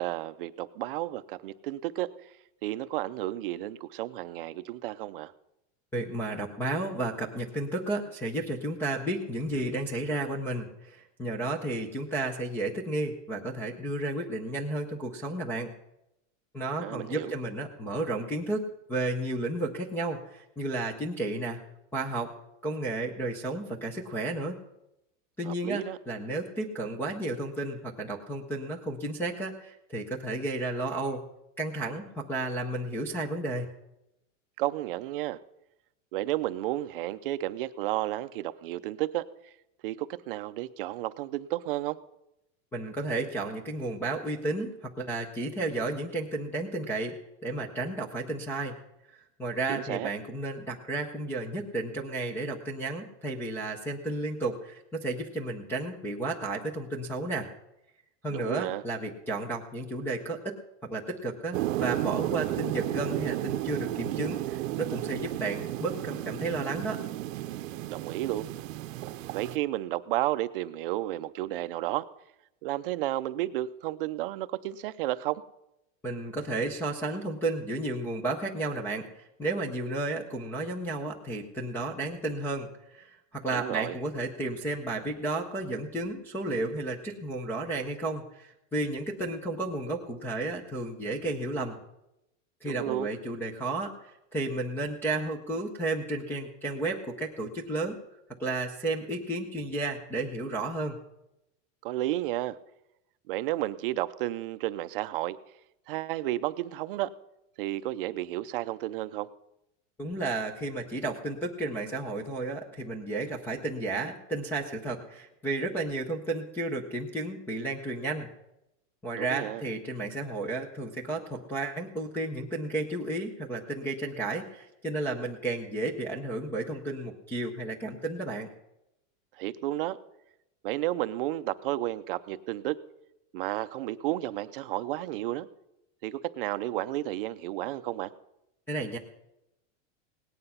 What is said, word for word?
À, việc đọc báo và cập nhật tin tức á, thì nó có ảnh hưởng gì đến cuộc sống hàng ngày của chúng ta không ạ? Việc mà đọc báo và cập nhật tin tức á, sẽ giúp cho chúng ta biết những gì đang xảy ra quanh mình. Nhờ đó thì chúng ta sẽ dễ thích nghi và có thể đưa ra quyết định nhanh hơn trong cuộc sống nè bạn. Nó À, mình còn giúp hiểu. cho mình á, mở rộng kiến thức về nhiều lĩnh vực khác nhau như là chính trị nè, khoa học, công nghệ, đời sống và cả sức khỏe nữa. Tuy Hợp nhiên á, lý đó. là nếu tiếp cận quá nhiều thông tin hoặc là đọc thông tin nó không chính xác á, thì có thể gây ra lo âu, căng thẳng hoặc là làm mình hiểu sai vấn đề. Công nhận nha. Vậy nếu mình muốn hạn chế cảm giác lo lắng khi đọc nhiều tin tức á, thì có cách nào để chọn lọc thông tin tốt hơn không? Mình có thể chọn những cái nguồn báo uy tín hoặc là chỉ theo dõi những trang tin đáng tin cậy để mà tránh đọc phải tin sai. Ngoài ra Chính thì xác. bạn cũng nên đặt ra khung giờ nhất định trong ngày để đọc tin nhắn thay vì là xem tin liên tục, nó sẽ giúp cho mình tránh bị quá tải với thông tin xấu nè. Hơn Đúng nữa mà. là việc chọn đọc những chủ đề có ích hoặc là tích cực á, và bỏ qua tin giật gân hay là tin chưa được kiểm chứng, nó cũng sẽ giúp bạn bớt cảm cảm thấy lo lắng đó. Đồng ý luôn. Vậy khi mình đọc báo để tìm hiểu về một chủ đề nào đó, làm thế nào mình biết được thông tin đó nó có chính xác hay là không? Mình có thể so sánh thông tin giữa nhiều nguồn báo khác nhau nè bạn. Nếu mà nhiều nơi á, cùng nói giống nhau á, thì tin đó đáng tin hơn. Hoặc Đúng là bạn rồi. cũng có thể tìm xem bài viết đó có dẫn chứng, số liệu hay là trích nguồn rõ ràng hay không. Vì những cái tin không có nguồn gốc cụ thể á, thường dễ gây hiểu lầm. Khi Chuẩn đọc một loại luôn. chủ đề khó á, thì mình nên tra cứu thêm trên trang, trang web của các tổ chức lớn hoặc là xem ý kiến chuyên gia để hiểu rõ hơn. Có lý nha. Vậy nếu mình chỉ đọc tin trên mạng xã hội, thay vì báo chính thống đó, thì có dễ bị hiểu sai thông tin hơn không? Đúng là khi mà chỉ đọc tin tức trên mạng xã hội thôi á, thì mình dễ gặp phải tin giả, tin sai sự thật vì rất là nhiều thông tin chưa được kiểm chứng bị lan truyền nhanh. Ngoài Đúng ra nha. thì trên mạng xã hội á, thường sẽ có thuật toán ưu tiên những tin gây chú ý hoặc là tin gây tranh cãi, cho nên là mình càng dễ bị ảnh hưởng bởi thông tin một chiều hay là cảm tính đó bạn. Thiệt luôn đó. Vậy nếu mình muốn tập thói quen cập nhật tin tức mà không bị cuốn vào mạng xã hội quá nhiều đó, thì có cách nào để quản lý thời gian hiệu quả hơn không bạn? Thế này nha.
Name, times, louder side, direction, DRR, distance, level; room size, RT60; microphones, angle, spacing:
voice 1, 0.0-2.3 2.6-5.3 16.8-17.3 25.4-26.0 34.6-35.4 36.1-39.3 39.8-42.0 49.7-50.1 58.3-58.8 67.9-68.5 69.3-72.1 72.6-75.4 83.5-83.9 92.6-93.1 101.8-102.6 103.3-105.4 105.9-107.1 107.6-109.3 119.1-119.6 129.4-130.0 130.6-132.8 133.3-135.5 136.0-138.1, right 15 dB, 45° right, 12 dB, 0.5 m, -32 dB
voice 2, 5.9-15.7 16.5-18.6 18.9-21.6 21.9-22.3 22.6-24.6 25.4-31.2 31.6-33.7 42.7-47.1 47.4-48.7 49.1-57.5 58.2-60.5 60.8-67.0 76.0-91.8 92.6-93.9 94.3-98.0 98.4-101.0 110.0-118.3 119.0-128.5 138.7-139.0, right 2 dB, 5° left, 4 dB, 0.5 m, -32 dB
sound 1, 61.5-69.6, right 14 dB, 80° right, 0.8 m, -33 dB
18.0 x 9.9 x 5.6 m, 0.86 s
supercardioid pair, 180°, 38 cm